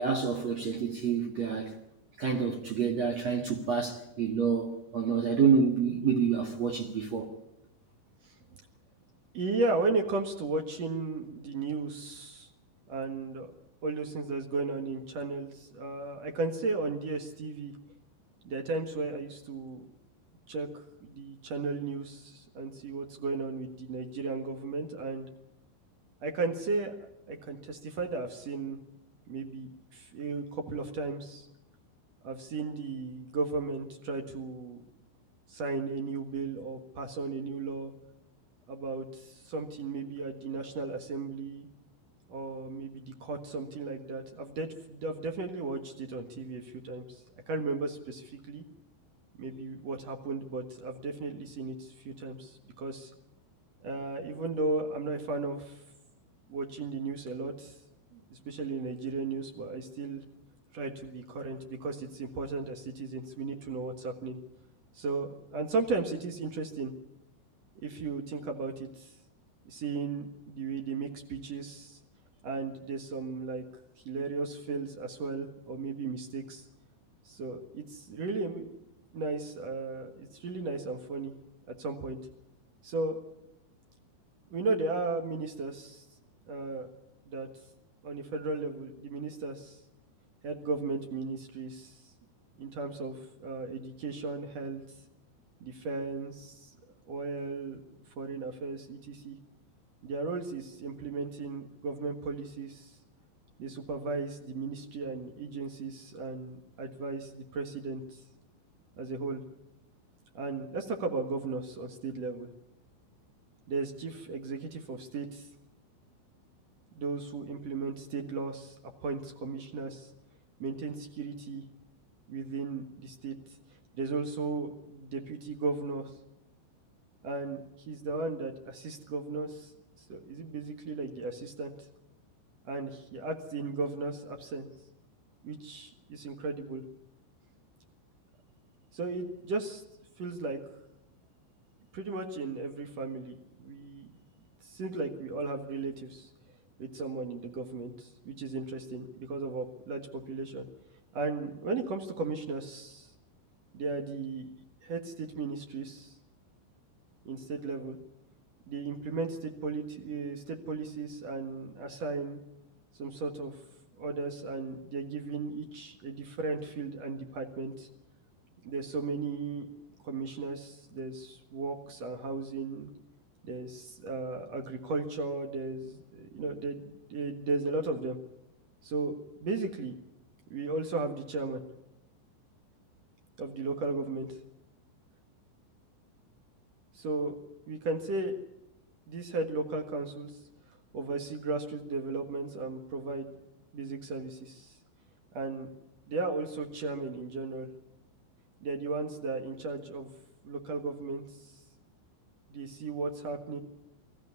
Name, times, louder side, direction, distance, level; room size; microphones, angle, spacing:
voice 1, 0.0-1.7 2.2-7.3, right 6 dB, 55° right, 1.8 m, -28 dB
voice 2, 9.3-12.5 12.9-13.5 13.8-17.7 18.4-19.9 20.5-25.3 26.2-28.8 29.3-31.5 32.2-34.8 35.5-37.9 38.7-41.7 42.3-48.6 49.4-53.1 53.8-55.8 56.5-57.8 58.1-60.2 60.7-64.4 64.9-66.9 67.8-69.1 69.6-72.0 72.4-73.6 74.0-76.6 77.2-78.7 79.1-81.3 81.8-82.2 82.8-83.2 84.5-86.0 86.5-86.9 87.3-87.5 88.0-89.8 90.4-92.0 92.6-94.8 95.6-96.7 97.1-97.8 98.2-99.4 100.0-102.9 103.6-108.2 109.0-109.4 110.3-112.5 113.7-115.5 116.9-118.7 119.0-120.1 120.6-121.6 122.3-123.3 123.9-126.1 127.2-129.7 130.1-131.7 132.7-134.7 135.4-136.8 138.9-139.8 140.2-140.6 141.9-144.1 144.6-146.3 146.8-150.6 151.1-153.1 153.7-154.5 154.8-156.1 157.2-158.0 158.7-162.4 163.0-163.6 164.0-167.9 168.6-169.7 170.0-172.9 173.5-178.2 178.8-179.9 180.5-181.6 183.4-184.4 186.9-187.3 187.7-188.4 189.1-190.3 190.9-193.3 193.7-194.7 195.3-195.7 196.1-197.7 198.6-200.1 200.4-201.5 202.5-203.6, right 3 dB, 80° right, 1.4 m, -35 dB
22.5 x 14.5 x 9.7 m
omnidirectional pair, 5.6 m